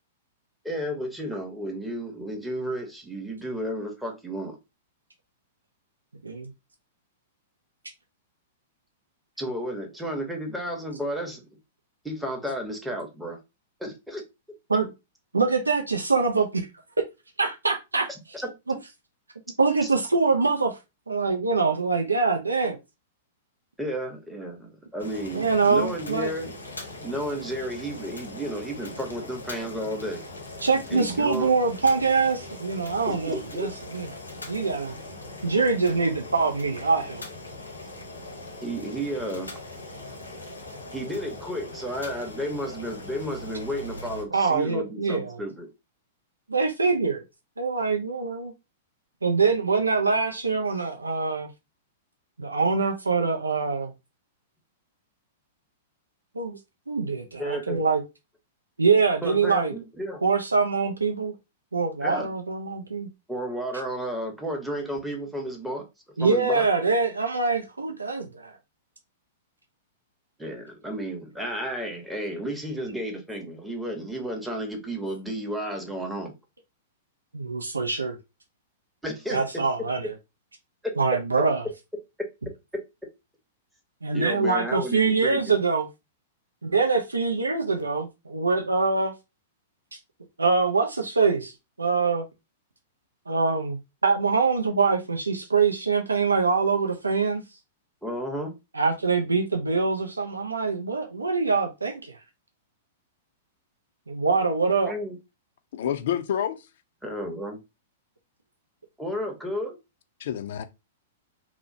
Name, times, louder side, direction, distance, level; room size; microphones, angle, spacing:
voice 1, 0.6-4.6 9.4-11.4 12.0-13.4 13.8-14.2 18.3-18.5 19.8-19.9 23.8-26.5 27.0-30.2 30.9-31.5 33.1-33.7 38.6-39.5 40.9-45.7 57.4-57.8 59.2-60.2 62.0-62.3 63.3-65.9 66.2-66.7 70.4-76.3 79.0-79.6 80.8-81.5 82.2-82.3 84.1-85.6 98.0-98.6 104.8-105.2 107.0-107.6 109.0-109.8, equal, 5° right, 0.7 m, -32 dB
voice 2, 15.3-16.6 17.4-18.1 19.6-20.7 21.1-22.8 25.3-26.3 30.6-34.1 34.5-35.0 35.4-37.2 44.3-45.4 46.5-47.2 47.6-48.5 49.2-51.5 52.4-53.9 56.4-56.6 56.9-58.0 58.8-59.7 60.2-61.3 61.7-63.1 66.2-68.5 77.3-78.2 79.3-80.1 81.0-81.6 84.0-85.9 86.6-89.1 90.4-91.5 91.8-92.3 93.3-97.4 98.7-102.1 104.1-104.9, right 4 dB, 85° right, 0.4 m, -24 dB
Boiling, 25.0-44.2, left 2 dB, 85° left, 0.8 m, -41 dB
voice 3, 105.7-106.7 110.2-110.6, left 9 dB, 60° left, 0.4 m, -28 dB
2.8 x 2.0 x 2.5 m
figure-of-eight pair, 105°, 0 cm